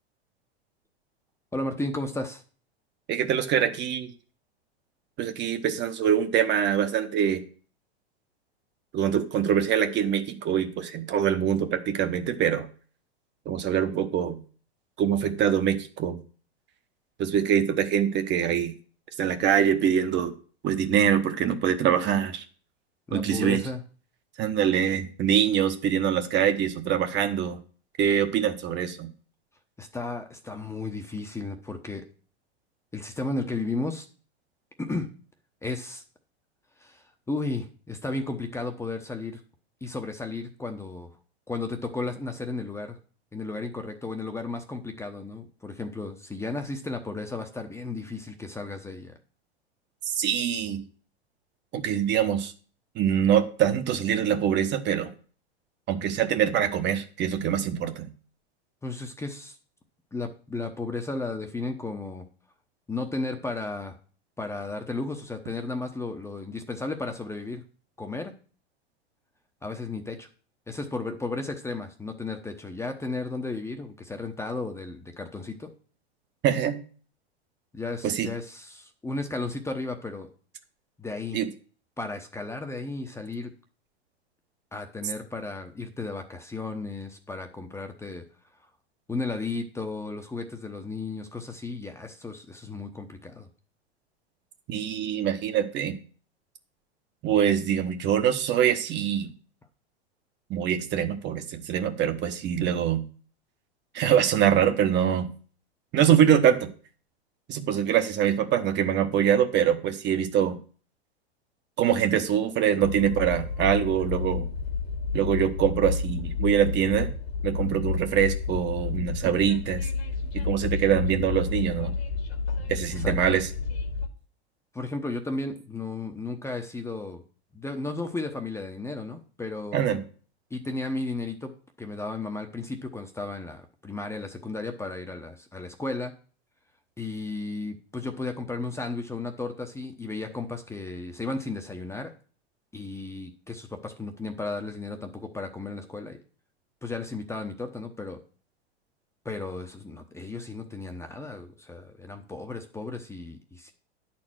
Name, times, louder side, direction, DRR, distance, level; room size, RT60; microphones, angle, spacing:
voice 1, 1.5-2.4 23.1-23.8 29.8-32.0 32.9-34.1 34.8-35.1 35.6-36.0 36.8-39.4 39.8-41.1 41.5-43.0 43.3-49.1 58.8-59.6 60.1-62.2 62.9-64.0 64.4-67.6 68.0-68.3 69.6-70.3 70.7-75.7 77.7-80.3 81.0-81.4 82.0-83.5 84.7-88.2 89.1-93.5 122.9-123.4 124.7-127.2 127.5-129.8 130.5-131.5 131.8-136.1 137.0-142.1 142.7-146.2 146.8-148.2 149.2-153.7, left 3 dB, 10° left, 6 dB, 0.9 m, -34 dB
voice 2, 3.1-4.1 5.2-7.4 8.9-12.7 13.4-14.4 15.0-16.2 17.2-18.7 19.2-20.3 20.6-22.4 23.1-23.6 24.4-27.6 28.0-29.1 50.1-50.8 51.7-52.5 52.9-55.1 55.9-58.1 76.4-76.8 78.0-78.3 81.3-81.5 94.7-96.0 97.2-99.3 100.5-103.0 103.9-105.3 105.9-106.7 107.5-110.6 111.8-114.5 115.1-117.1 117.4-119.9 120.3-121.9 122.7-123.5 129.7-130.0, right 9 dB, 35° right, 8 dB, 1.2 m, -24 dB
Train, 112.8-124.1, left 4 dB, 70° left, 1.8 m, -30 dB
10.5 x 4.4 x 6.2 m, 0.40 s
hypercardioid pair, 100°, 32 cm